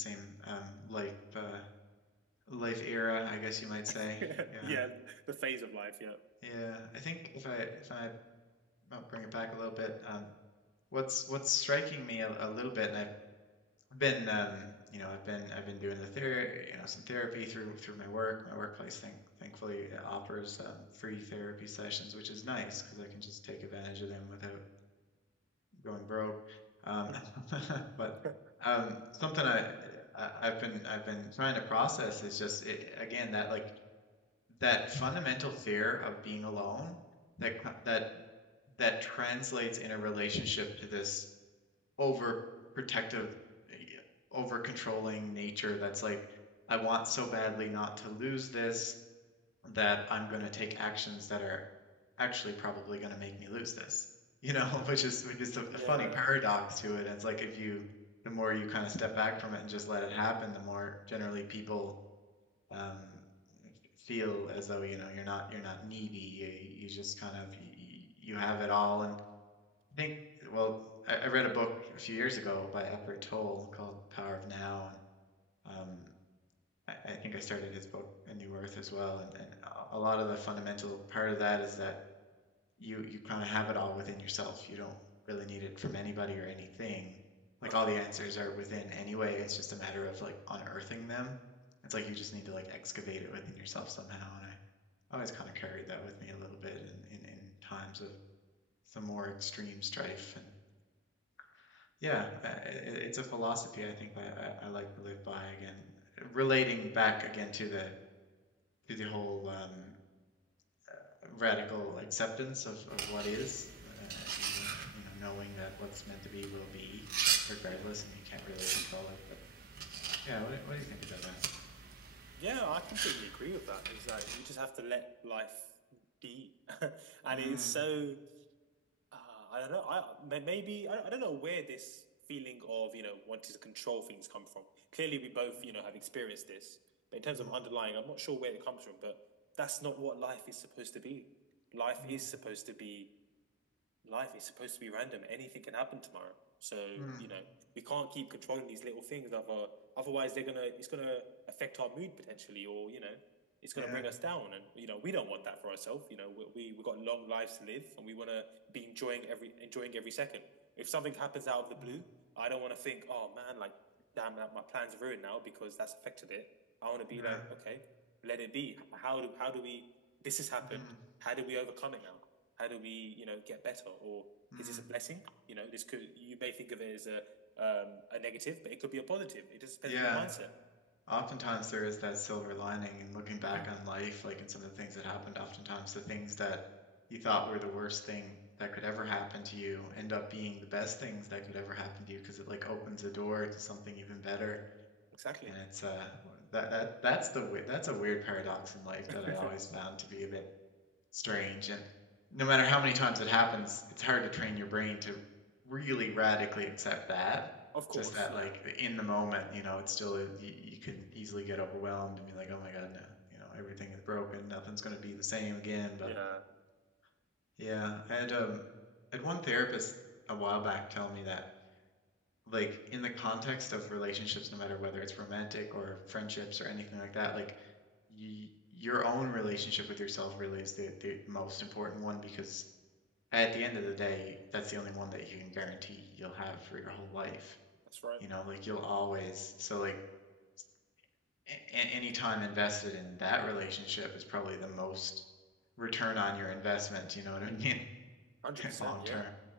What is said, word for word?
same um, life uh, life era, I guess you might say. Yeah. Yeah, the phase of life. Yeah. Yeah, I think if I if I I'll bring it back a little bit. Um, what's what's striking me a, a little bit, and I've been um, you know I've been I've been doing the ther you know some therapy through through my work. My workplace thank, thankfully offers um, free therapy sessions, which is nice because I can just take advantage of them without going broke. Um, but um, something I, I I've been I've been trying to process is just it, again that like that fundamental fear of being alone that co- that that translates in a relationship to this overprotective, over controlling nature that's like I want so badly not to lose this that I'm going to take actions that are actually probably going to make me lose this. You know, which is which is a, a funny Yeah. paradox to it. It's like if you, the more you kind of step back from it and just let it happen, the more generally people um, feel as though, you know, you're not you're not needy. You, you just kind of you, you have it all. And I think, well, I, I read a book a few years ago by Eckhart Tolle called Power of Now, and um, I, I think I started his book A New Earth as well. And, and a a lot of the fundamental part of that is that you you kind of have it all within yourself. You don't really need it from anybody or anything. Like all the answers are within anyway. It's just a matter of like unearthing them. It's like you just need to like excavate it within yourself somehow. And I always kind of carried that with me a little bit in, in, in times of some more extreme strife. And yeah, uh, it, it's a philosophy I think that I, I like to live by again. Relating back again to the to the whole um, radical acceptance of, of what is, uh, you, you know, knowing that what's meant to be will be, regardless, and you can't really control it. But yeah, what, do- what do you think about that? Yeah, I completely agree with that. Is that you just have to let life be, and it's Mm, so uh, I don't know. I may- maybe I, I don't know where this feeling of you know wanting to control things come from. Clearly, we both you know have experienced this, but in terms of mm, underlying, I'm not sure where it comes from. But that's not what life is supposed to be. Life is mm, supposed to be life is supposed to be random. Anything can happen tomorrow. So, mm, you know, we can't keep controlling these little things. Other, otherwise, they're gonna it's gonna affect our mood potentially, or you know, it's gonna yeah, bring us down. And you know, we don't want that for ourselves. You know, we we we got long lives to live, and we wanna be enjoying every enjoying every second. If something happens out of the blue, I don't want to think, oh man, like damn, that my plans are ruined now because that's affected it. I want to be like, yeah, okay, let it be. How do how do we? This has happened. mm, How do we overcome it now? How do we, you know, get better? Or is this a mm, blessing? You know, this could you may think of it as a um, a negative, but it could be a positive. It just depends on your yeah. mindset. Oftentimes there is that silver lining, and looking back on life, like in some of the things that happened, oftentimes the things that you thought were the worst thing that could ever happen to you end up being the best things that could ever happen to you because it like opens the door to something even better. Exactly. And it's uh that that that's the we- that's a weird paradox in life that I always found to be a bit strange. And no matter how many times it happens, it's hard to train your brain to really radically accept that. Of Just course, that, yeah. like, in the moment, you know, it's still, you, you can easily get overwhelmed and be like, oh my God, no, you know, everything is broken, nothing's going to be the same again. But Yeah. yeah, I had um, I had one therapist a while back tell me that, like, in the context of relationships, no matter whether it's romantic or friendships or anything like that, like, y your own relationship with yourself really is the, the most important one because at the end of the day, that's the only one that you can guarantee you'll have for your whole life. That's right. You know, like you'll always, so like a- any time invested in that relationship is probably the most return on your investment, you know what I mean? Hundred percent. Long Yeah. term.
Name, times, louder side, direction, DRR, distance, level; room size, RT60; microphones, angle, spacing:
voice 1, 0.0-1.7 2.5-4.2 4.5-4.8 6.4-8.1 8.9-10.3 10.9-13.1 13.9-24.6 25.8-26.6 26.8-28.1 28.6-33.6 34.6-37.0 37.4-38.2 38.8-41.3 42.0-42.3 42.7-43.3 43.7-44.0 44.3-46.2 46.7-48.9 49.6-51.6 52.2-54.0 54.4-57.8 58.2-61.9 62.7-63.2 64.0-69.1 69.9-70.1 70.4-70.7 71.0-75.0 75.6-76.1 76.9-81.9 82.8-84.9 85.3-87.2 87.7-91.3 91.9-94.6 95.1-98.2 98.9-100.5 101.6-105.8 106.2-107.9 108.9-109.9 110.9-117.1 117.5-119.2 120.2-121.4 127.3-127.7 142.0-142.1 147.0-147.2 153.8-154.0 167.1-167.4 170.7-170.9 174.5-174.8 179.9-180.2 181.1-186.6 187.1-194.6 195.5-200.4 201.1-201.8 202.3-205.2 205.6-207.5 207.9-216.1 217.6-218.6 219.1-219.9 220.3-221.4 222.5-227.7 228.1-232.6 233.3-237.6 238.2-239.9 241.5-245.1 245.8-247.8 248.6-249.3, left 3 dB, 75° left, 5 dB, 1.1 m, -37 dB
voice 2, 4.2-6.2 27.1-27.2 28.2-28.3 55.7-56.3 87.6-87.9 117.7-117.9 122.4-125.6 126.2-128.2 129.1-132.0 132.3-134.7 134.9-136.8 137.1-139.2 139.6-141.2 141.7-143.1 144.0-146.3 146.6-147.5 147.8-153.2 153.6-158.5 158.7-160.4 160.8-162.0 162.4-163.7 164.1-166.4 166.8-167.8 168.2-169.8 170.2-170.9 171.2-172.2 172.6-174.2 174.6-175.2 175.5-177.3 177.6-180.5 183.4-183.7 195.2-195.5 199.3-199.5 207.7-208.6 216.0-216.4 237.9-238.2 248.4-249.2, right 5 dB, 75° right, 14 dB, 0.5 m, -41 dB
sound 1, 112.9-124.4, right 7 dB, 55° right, 1.1 m, -41 dB
18.0 x 16.0 x 2.6 m, 1.4 s
head